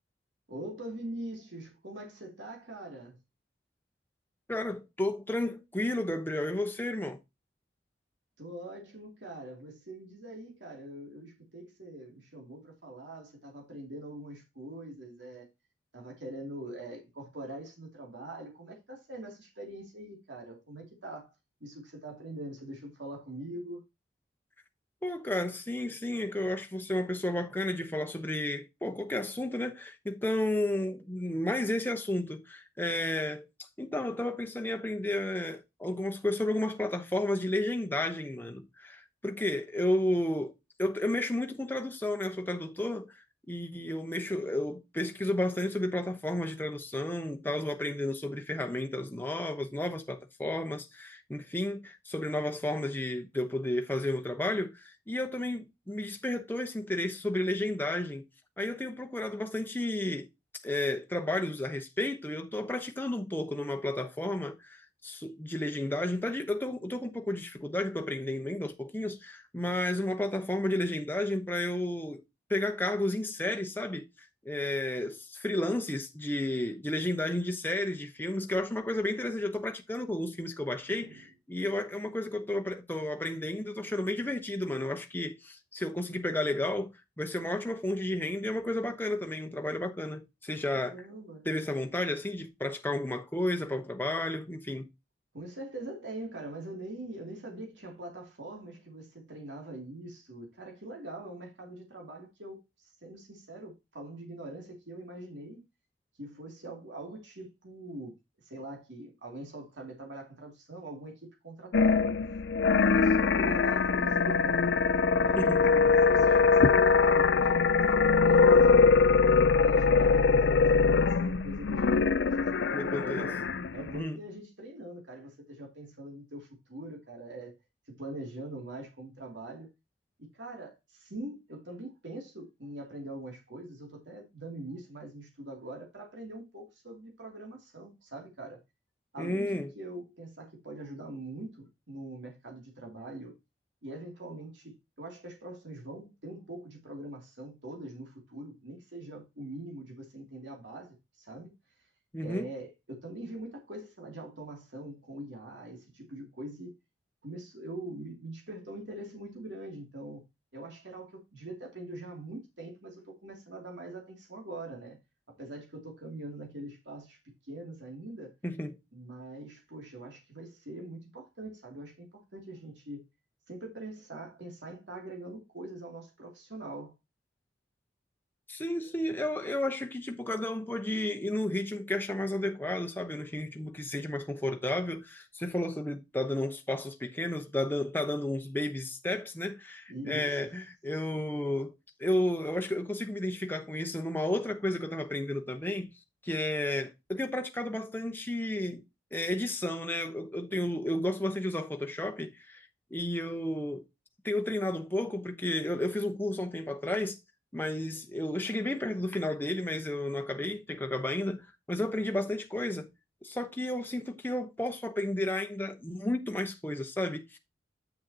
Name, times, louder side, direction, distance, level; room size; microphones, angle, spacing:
voice 1, 0.5-3.2 8.4-15.5 15.9-21.3 21.6-23.8 80.9-81.2 90.8-91.5 95.3-105.6 106.2-108.1 108.4-112.2 112.6-114.7 115.1-122.3 122.8-123.4 123.7-127.5 127.9-129.7 130.2-138.6 139.1-143.4 143.8-151.5 152.2-156.7 157.2-160.3 160.5-165.0 165.4-167.2 167.5-168.3 168.9-173.0 173.5-176.9 184.9-185.0 189.9-190.5, right 1 dB, 75° right, 2.6 m, -43 dB
voice 2, 4.5-7.2 25.0-33.4 33.8-40.5 40.8-43.2 43.5-58.2 58.6-60.3 60.6-72.2 72.5-74.1 74.4-90.9 91.4-94.9 115.4-115.6 122.7-123.3 123.9-124.2 139.2-139.7 152.1-152.5 168.4-168.8 178.5-191.7 192.0-195.9 196.2-198.8 199.1-203.8 204.2-207.2 207.5-212.9 213.2-217.4, left 1 dB, 10° left, 0.9 m, -32 dB
sound 1, 111.7-124.0, left 4 dB, 65° left, 0.5 m, -23 dB
9.1 x 6.3 x 2.8 m
head